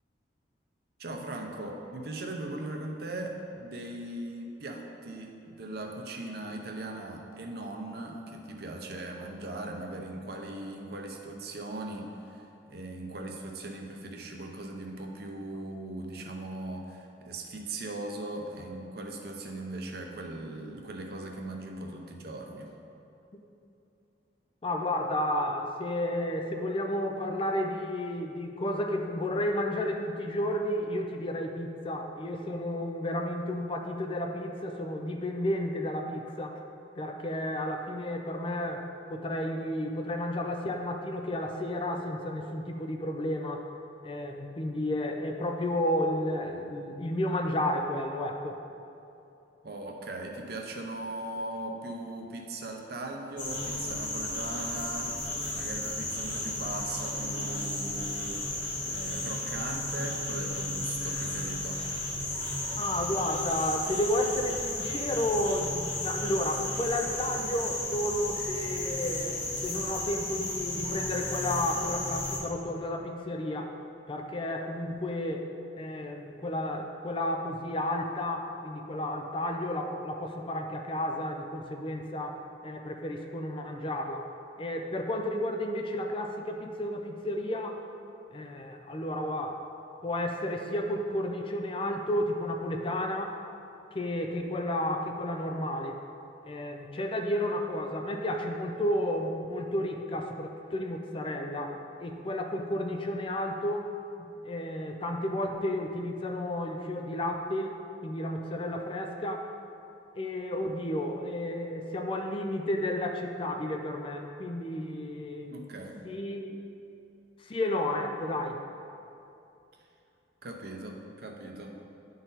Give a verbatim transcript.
Ciao Franco, mi piacerebbe parlare con te dei piatti della cucina italiana e non che ti piace mangiare, magari in quali, in quali situazioni, e in quali situazioni preferisci qualcosa di un po' più, diciamo, eh, sfizioso e in quali situazioni invece quel- quelle cose che mangi un po' tutti i giorni. Ma guarda, se, se vogliamo parlare di, di cosa che vorrei mangiare tutti i giorni, io ti direi pizza. Io sono un- veramente un patito della pizza, sono dipendente dalla pizza, perché alla fine per me potrei, potrei mangiarla sia al mattino che alla sera senza nessun tipo di problema. Eh, quindi è, è proprio il, il mio mangiare quello, ecco. Ok, ti piacciono più pizza al taglio, pizza napoletana, magari una pizza un po' più bassa, più eh, croccante? Qual è il tuo gusto preferito? Ah, guarda, se devo essere sincero, no, allora, quella al taglio solo se, se non ho tempo di, di prendere quella, quella classica rotonda da pizzeria, perché comunque ehm, quella, quella così alta, quindi quella al taglio, la, la posso fare anche a casa, di conseguenza eh, preferisco non mangiarla. Eh, per quanto riguarda invece la classica pizza da pizzeria, eh, allora, guarda, può essere sia col cornicione alto, tipo napoletana, che, che quella, che quella normale. Eh, c'è da dire una cosa, a me piace molto, molto ricca, soprattutto di mozzarella, e quella col cornicione alto, eh, tante volte utilizzano il fior di latte, quindi la mozzarella fresca, e oddio, eh, siamo al limite dell'accettabile per me, quindi Ok, sì, sì e no, ecco, dai. capito, capito.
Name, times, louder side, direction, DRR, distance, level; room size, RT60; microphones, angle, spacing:
voice 1, 1.0-22.7 49.6-55.1 55.5-58.5 58.9-61.9 115.5-116.0 120.4-121.7, right 2 dB, 55° right, 2 dB, 0.7 m, -39 dB
voice 2, 24.6-36.5 37.0-43.7 44.0-48.6 61.8-61.9 62.8-73.7 74.1-75.5 75.7-84.3 84.6-87.8 88.3-89.7 90.0-93.4 93.9-96.0 96.4-103.9 104.2-107.7 108.0-109.5 110.2-115.7 116.0-116.6 117.4-118.6, left 1 dB, 30° left, 3 dB, 0.4 m, -32 dB
sound 1, 53.4-72.4, left 1 dB, 80° left, 1.4 m, -34 dB
10.5 x 4.0 x 4.0 m, 2.8 s
head